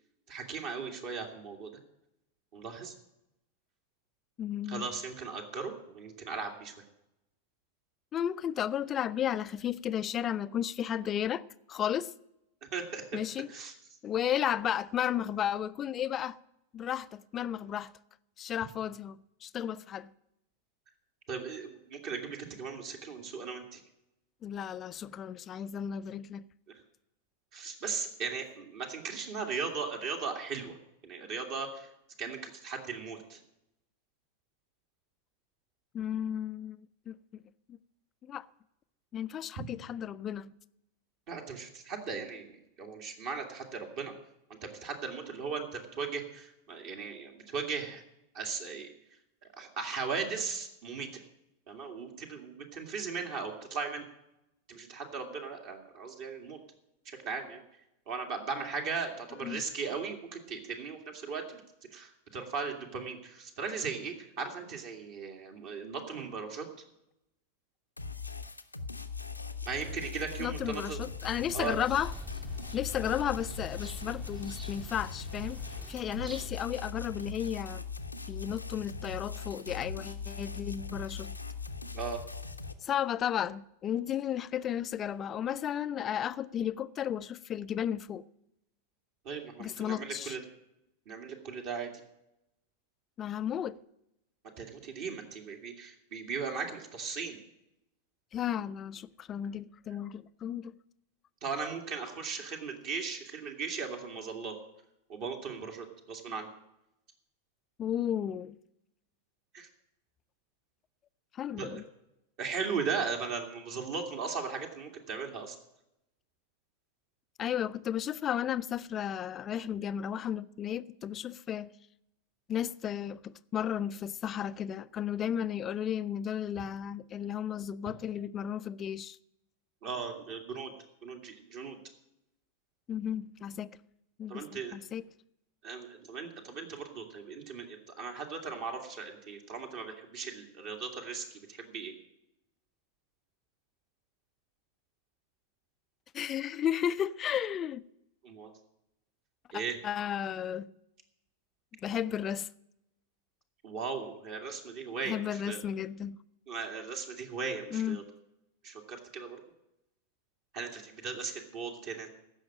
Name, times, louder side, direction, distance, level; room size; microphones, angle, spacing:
voice 1, 0.3-1.7 2.5-2.9 4.7-6.7 12.6-13.0 13.5-13.7 21.3-23.8 27.5-30.8 31.0-31.9 32.2-33.4 39.6-39.7 41.3-44.1 44.5-48.0 48.3-48.9 49.5-51.2 51.7-54.0 54.7-56.6 57.1-57.6 58.1-61.6 61.9-66.7 69.7-71.0 71.5-71.8 81.9-82.2 89.2-90.4 91.1-91.9 94.6-97.4 101.4-104.6 105.1-106.5 109.5-109.7 111.6-111.8 112.4-115.6 129.8-130.7 131.0-131.8 134.3-134.7 135.6-141.9 148.2-148.5 149.5-149.8 153.6-155.6 156.5-158.0 158.6-159.4 160.5-162.1, right 5 dB, 45° right, 2.2 m, -38 dB
voice 2, 4.4-4.9 8.1-12.1 13.1-13.7 14.0-16.4 16.7-17.9 18.4-20.1 24.4-26.5 35.9-37.4 37.7-37.8 38.2-38.5 39.1-40.5 59.4-59.6 70.4-72.1 72.7-75.6 75.9-77.8 78.3-81.4 82.8-88.2 89.6-90.4 93.2-93.8 98.3-100.7 107.8-108.6 111.3-111.8 117.4-121.7 122.5-129.2 132.9-133.7 134.2-135.0 146.1-147.8 149.5-150.7 151.8-152.5 155.1-156.2 157.7-158.0, left 10 dB, 30° left, 0.5 m, -34 dB
sound 1, 68.0-82.7, left 5 dB, 85° left, 0.8 m, -40 dB
sound 2, 71.2-76.5, equal, 5° right, 0.9 m, -46 dB
15.5 x 6.3 x 8.8 m
figure-of-eight pair, 90°, 0 cm